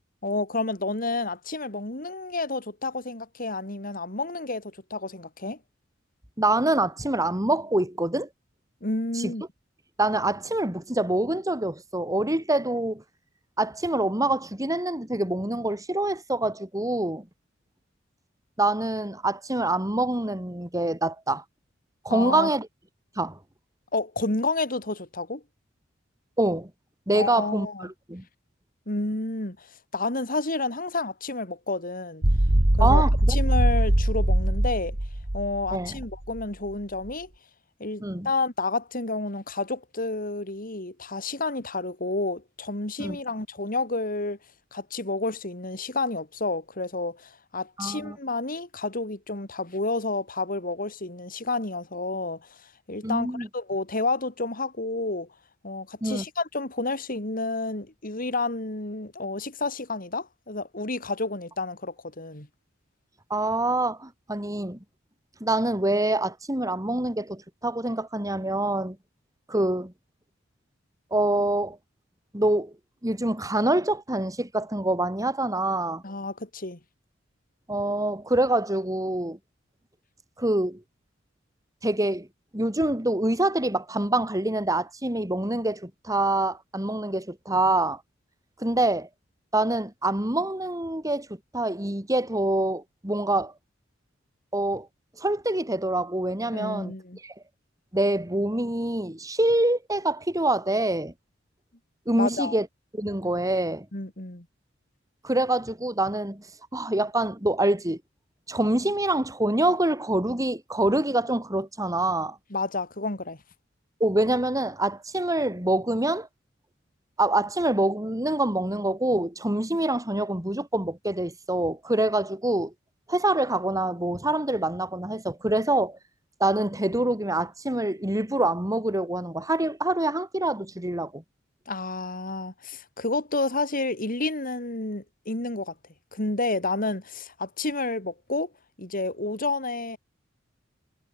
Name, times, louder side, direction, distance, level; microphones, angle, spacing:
voice 1, 0.2-5.6 8.8-9.4 22.1-22.5 23.9-25.4 27.1-27.9 28.9-29.7 29.9-32.2 32.8-33.0 33.3-35.0 35.3-37.3 37.8-44.4 44.7-52.5 52.9-53.3 53.5-55.3 55.6-62.5 76.0-76.8 96.5-97.2 102.2-102.5 103.9-104.5 112.5-113.4 131.7-135.7 136.1-138.5 138.8-140.0, left 3 dB, 45° left, 3.9 m, -30 dB
voice 2, 6.4-8.3 9.2-9.3 10.0-13.0 13.6-17.3 18.6-21.4 22.0-22.7 23.2-23.4 26.4-26.7 27.1-28.2 32.8-33.4 35.7-36.0 38.0-38.3 43.0-43.2 47.8-48.2 53.0-53.5 56.0-56.2 63.3-64.8 65.4-69.0 69.5-69.9 71.1-71.8 72.3-72.7 73.0-76.0 77.7-79.4 80.4-80.8 81.8-82.3 82.5-88.0 88.6-89.1 89.5-91.3 91.5-93.5 94.5-94.9 95.2-96.9 97.2-97.3 97.9-101.1 102.1-102.7 102.9-103.9 105.2-106.4 106.7-108.0 108.5-112.4 114.0-116.3 117.2-122.7 123.1-126.0 126.4-131.2, right 1 dB, 20° right, 3.8 m, -25 dB
sound 1, 32.2-36.4, right 1 dB, 55° right, 2.1 m, -21 dB
head